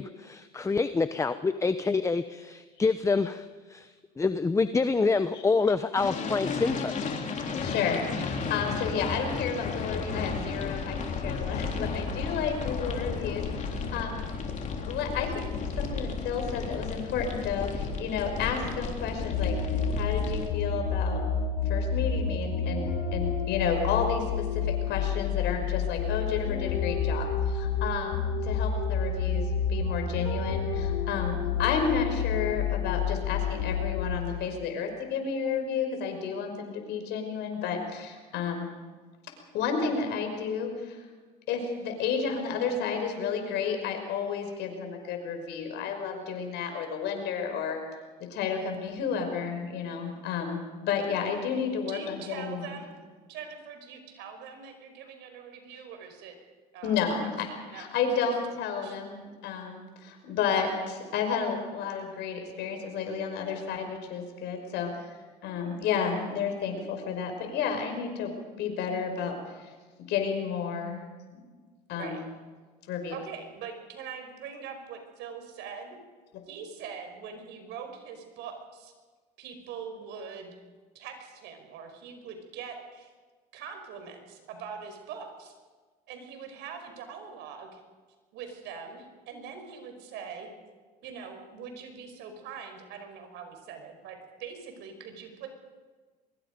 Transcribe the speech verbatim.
create an account, aka give them, we're giving them all of our clients' info. Sure. Um, so yeah, I don't care about Google reviews. I have zero financial analytics, but I do like Google reviews. Um, I think something that Phil said that was important, though. You know, ask them questions like, "How did you feel about first meeting me?" And and, and you know, all these specific questions that aren't just like, "Oh, Jennifer did a great job," um, to help the reviews be more genuine. Um, I'm not sure about just asking everyone on the face of the earth to give me a review, because I do want them to be genuine. But um, one thing that I do, if the agent on the other side is really great, I always give them a good review. I love doing that, or the lender, or the title company, whoever, you know. Um, but yeah, I do need to work on getting. Them, Jennifer, do you tell them that you're giving it a review, or is it? Um, no, I, I don't tell them. Um, but I've had a lot of great experiences lately on the other side, which is good. So um, yeah, they're thankful for that. But yeah, I need to be better about getting more um, right. reviews. Okay, but can I bring up what Phil said? He said when he wrote his books, people would text him, or he would get compliments about his books, and he would have a dialogue with them, and then he would say, you know, would you be so kind? I don't know how he said it, but basically, could you put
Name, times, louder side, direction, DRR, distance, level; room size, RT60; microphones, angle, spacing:
voice 1, 0.0-7.0, left 4 dB, 15° left, 12 dB, 0.8 m, -27 dB
sound 1, 6.0-20.5, left 5 dB, 40° left, 3.7 m, -33 dB
voice 2, 7.6-14.2 14.9-19.5 19.9-21.2 21.7-38.7 39.5-41.0 41.5-47.8 48.3-52.7 56.8-57.5 57.7-69.3 70.1-71.0 71.3-71.4 71.9-72.2 72.9-73.2, left 6 dB, 65° left, 4 dB, 5.7 m, -31 dB
sound 2, 19.3-34.5, left 6 dB, 85° left, 5.0 m, -29 dB
voice 3, 51.9-53.0 53.3-56.4 56.7-57.3 57.7-57.9 58.2-58.3 58.8-59.0 71.9-72.2 73.1-76.0 76.5-78.9 79.4-80.6 80.9-83.1 83.5-85.5 86.1-87.8 88.3-90.5 91.0-95.5, right 6 dB, 65° right, 6 dB, 5.2 m, -42 dB
24.0 x 22.0 x 5.3 m, 1.4 s
supercardioid pair, 95°, 19 cm